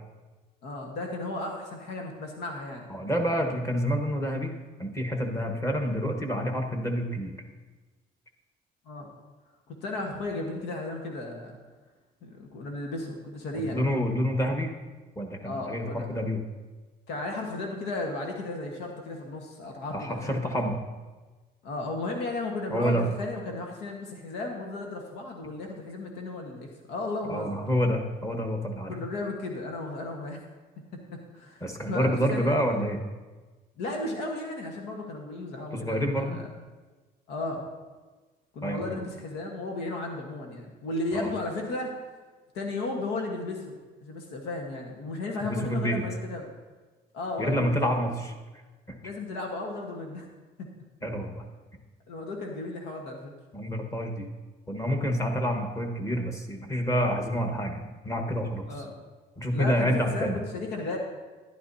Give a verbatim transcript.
اه ده كان هو احسن حاجه كنت بسمعها يعني. اه ده بقى اللي كان زمان لونه ذهبي، كان في حتت ذهب فعلا، دلوقتي بقى عليه حرف الدبليو كبير. اه كنت انا واخويا جايبين كده حزام كده، كنا بنلبسه، كنت شاريه طب يعني. لونه لونه ذهبي ولا كان اه عليه حرف كنا، دبليو؟ كان عليه حرف دب كده، بيبقى عليه كده زي شرطه كده في النص، اضعاف كده. شرطة حمراء. اه هو المهم يعني، هو كنا هو بنقعد ده. نتخانق، وكان واحد فينا بيمسك حزام ونفضل نضرب في بعض، واللي ياخد الحزام التاني هو اللي يكسب. اه والله ما اه ما بهزر. هو ده هو ده الوطن كنا العربي. بنعمل كده انا و... انا وما بس كان ضرب ضرب بقى فبتخانق. ولا ايه؟ لا مش قوي يعني، عشان برضه كانوا انتوا بيزعقوا كده صغيرين برضه. وبتاع. اه كنا ايوه والله ايوه. نلبس حزام وهو بيعينه عنده عموما يعني، واللي بياخده اه على فكره تاني يوم هو اللي بيلبسه، عشان بس تبقى فاهم يعني، ومش هينفع تاخده تلبسه في منه غير لما البيت انت. اه غير لما اه تلعب ماتش. لازم تلعبه اه وتاخده منه. حلو والله. الموضوع كان جميل الحوار ده على فكره. ما جربتهاش دي. كنا ممكن ساعات العب مع اخويا الكبير، بس مفيش بقى عزيمه ولا حاجه، نلعب كده وخلاص، اه نشوف مين لا اللي وكان هيعد في على حزام كنت التاني. شاريه كان غالي.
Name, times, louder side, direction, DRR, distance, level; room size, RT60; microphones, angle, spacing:
voice 1, 0.6-2.8 8.8-9.1 9.7-11.6 12.2-13.8 15.4-16.0 17.1-20.4 21.6-27.6 28.9-30.4 30.9-32.8 33.8-36.5 37.3-37.6 38.5-41.9 42.5-46.5 47.1-48.0 49.0-50.3 50.6-50.7 52.1-53.3 55.3-55.5 58.7-58.9 59.5-61.0, left 2 dB, 90° left, 1 dB, 1.4 m, -34 dB
voice 2, 2.9-4.5 4.8-7.3 13.5-14.7 15.1-16.4 19.9-20.8 22.7-23.0 27.3-29.0 31.6-33.0 35.7-36.4 38.6-38.8 41.1-41.3 45.4-46.0 47.4-48.3 51.0-51.4 53.5-54.3 54.7-58.6 59.4-60.4, equal, 20° left, 3 dB, 1.4 m, -28 dB
11.5 x 11.0 x 2.8 m, 1.3 s
cardioid pair, 110°, 17 cm